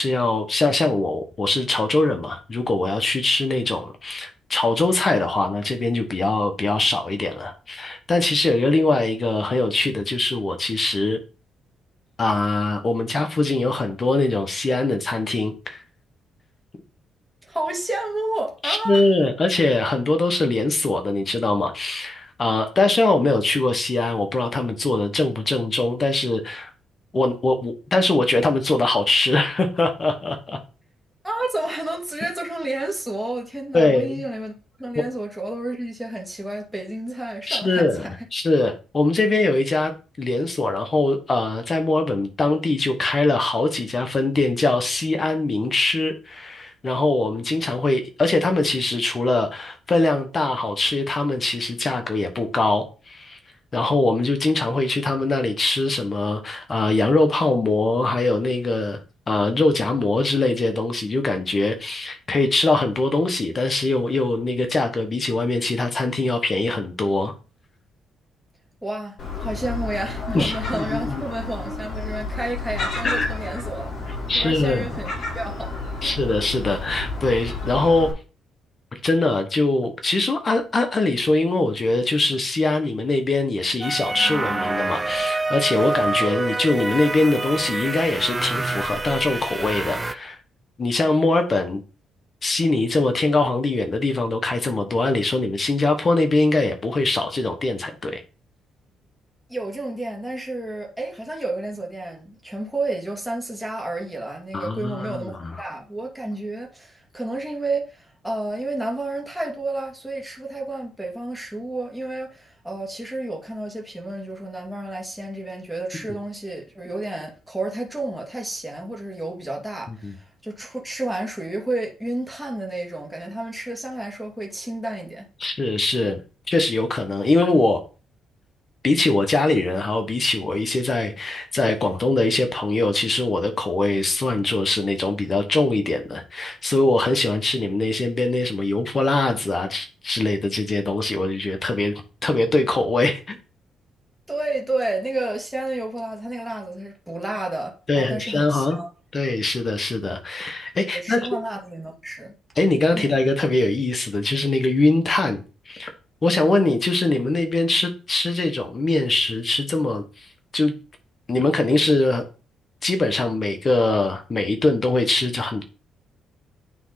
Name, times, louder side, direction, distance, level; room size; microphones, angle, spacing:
voice 1, 0.0-11.2 12.2-15.8 18.6-26.7 27.1-30.6 33.7-34.2 34.9-35.1 37.5-39.9 40.2-53.4 53.7-59.0 59.3-67.3 70.3-71.2 73.0-73.3 74.3-74.9 76.0-78.1 79.0-90.4 90.8-91.8 92.4-98.2 104.5-105.5 115.9-116.0 119.9-120.1 125.4-126.2 126.5-127.8 128.8-143.4 147.9-148.8 149.1-151.3 152.6-155.9 156.2-160.3 160.5-160.7 161.3-162.2 162.8-165.6, left 2 dB, 35° left, 1.4 m, -22 dB
voice 2, 17.5-19.1 31.2-34.5 34.8-38.1 68.8-75.7 76.0-76.1 99.5-125.3 144.3-148.9 150.9-152.3 152.9-153.1, right 2 dB, 5° right, 2.1 m, -30 dB
Gull seagull, 69.2-78.1, left 3 dB, 60° left, 3.0 m, -31 dB
sound 1, 83.8-90.1, right 2 dB, 20° right, 0.4 m, -26 dB
9.3 x 3.6 x 4.1 m
cardioid pair, 90°, 0 cm